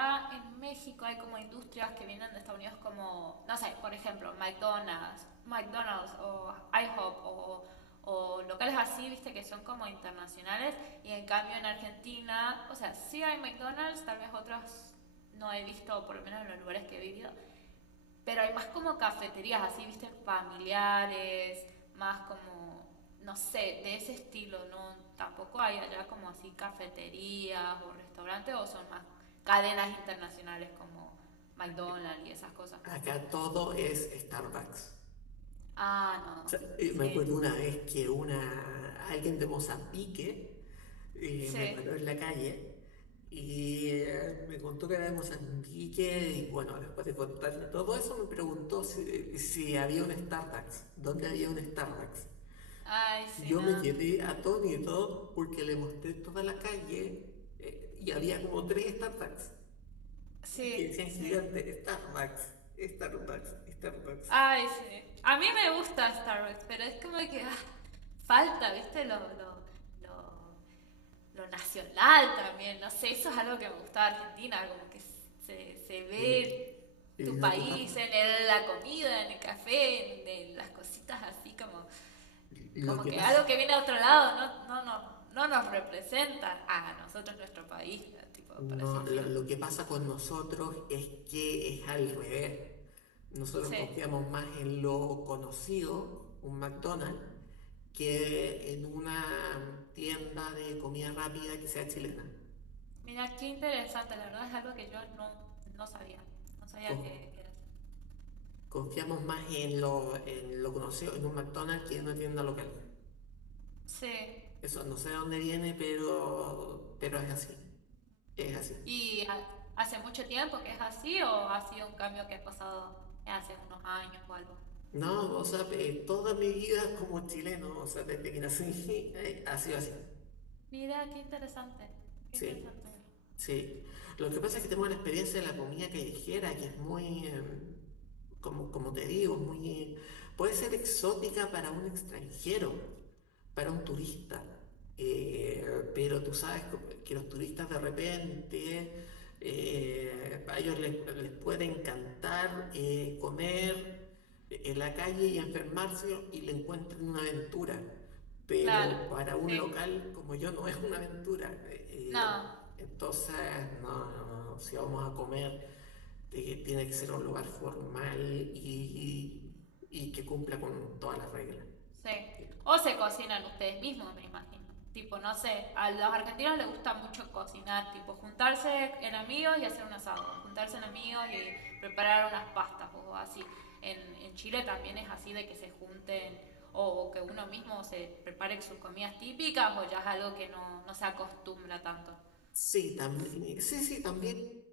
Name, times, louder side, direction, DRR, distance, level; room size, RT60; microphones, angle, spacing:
voice 1, 0.0-5.1 5.4-7.6 8.1-14.8 15.3-17.3 18.3-21.5 21.9-22.8 23.2-29.0 29.5-31.1 31.6-32.7 35.8-36.5 37.0-37.2 41.5-41.7 52.8-53.8 60.4-60.8 61.2-61.3 64.3-67.6 68.3-69.6 70.0-70.5 71.3-75.0 75.5-76.5 77.3-82.2 82.9-88.2 88.7-89.3 93.7-93.9 103.0-105.3 105.8-106.2 106.7-107.2 113.9-114.3 118.9-119.4 119.8-122.9 123.3-123.4 123.8-124.4 130.7-131.9 132.5-132.6 158.6-158.9 159.5-159.6 162.1-162.4 172.0-172.2 172.7-174.3 174.9-181.7 182.0-183.5 183.8-185.4 185.8-186.4 186.7-188.1 188.4-192.1, right 6 dB, 55° right, 5 dB, 3.2 m, -35 dB
voice 2, 32.8-34.9 36.5-40.4 40.7-42.6 42.9-43.0 43.3-52.2 52.5-52.9 53.4-57.2 57.6-59.5 60.5-62.5 62.8-63.6 63.8-64.3 76.2-76.4 77.2-77.8 82.5-83.3 88.6-92.6 93.3-96.1 96.4-97.2 97.9-102.3 106.9-107.0 108.7-112.7 114.6-117.6 118.4-118.8 124.9-130.0 132.3-132.6 133.4-137.8 138.4-142.8 143.6-144.5 145.0-153.9 154.5-157.8 158.5-162.3 162.8-169.5 169.9-171.6 172.4-172.5 192.6-194.3, left 8 dB, 90° left, 5 dB, 4.2 m, -37 dB
sound 1, 179.1-183.1 183.4-187.8, left 3 dB, 10° left, 6.5 m, -52 dB
26.0 x 18.0 x 7.9 m, 0.82 s
cardioid pair, 170°, 30 cm